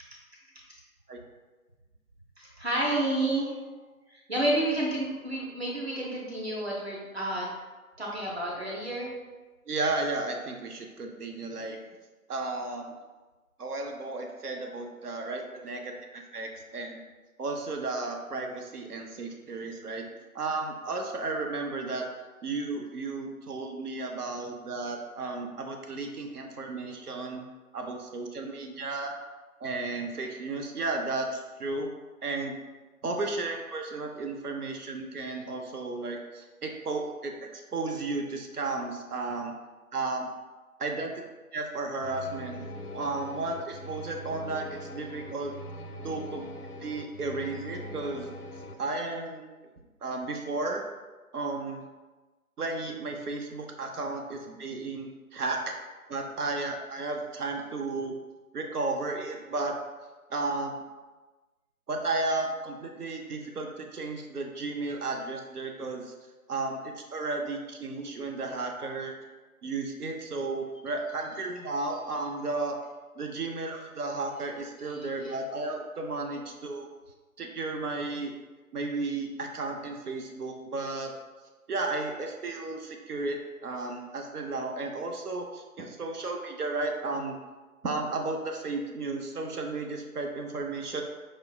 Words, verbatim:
Like, Hi. Yeah, maybe we can con- we maybe we can continue what we're uh talking about earlier. yeah, yeah, I think we should continue. Like, um, a while ago, I've said about the right, the negative effects, and also the privacy and safety risk, right? Um, also, I remember that you you told me about that um about leaking information about social media and fake news. Yeah, that's true. And oversharing personal information can also like expo- e- expose you to scams, um, um, identity theft or harassment. Um, once it's posted online, it's difficult to completely erase it because I am um, before um my my Facebook account is being hacked, but I uh, I have time to recover it. But um, but I am completely difficult to change the Gmail address there because um it's already changed when the hacker used it. So right, until now um the the Gmail of the hacker is still there, but I have to manage to secure my my account in Facebook. But yeah, I, I still secure it um as the now, and also in social media, right? Um um about the fake news, social media spread information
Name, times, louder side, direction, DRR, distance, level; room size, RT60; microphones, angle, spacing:
voice 1, 2.4-3.6 4.1-7.5 8.0-9.1 74.8-75.3, right 1 dB, 45° right, -4 dB, 0.6 m, -30 dB
voice 2, 9.7-11.8 12.3-13.0 13.6-17.0 17.4-20.1 20.3-22.0 22.4-27.4 27.7-29.1 29.6-31.9 32.2-32.6 33.0-39.5 39.9-40.3 40.8-41.1 41.5-42.6 42.9-45.5 46.0-46.5 46.8-48.3 48.8-49.5 50.0-50.8 51.3-51.8 52.6-55.7 56.1-58.1 58.5-59.8 60.3-60.8 61.9-66.1 66.5-69.1 69.6-72.8 73.2-76.9 77.4-78.3 78.7-81.1 81.7-87.4 87.8-91.0, right 3 dB, 90° right, 2 dB, 0.6 m, -33 dB
Drive on lawnmower reverse more robotic, 42.0-48.7, left 1 dB, 85° left, 0.5 m, -41 dB
4.9 x 2.1 x 2.2 m, 1.3 s
figure-of-eight pair, 155°, 44 cm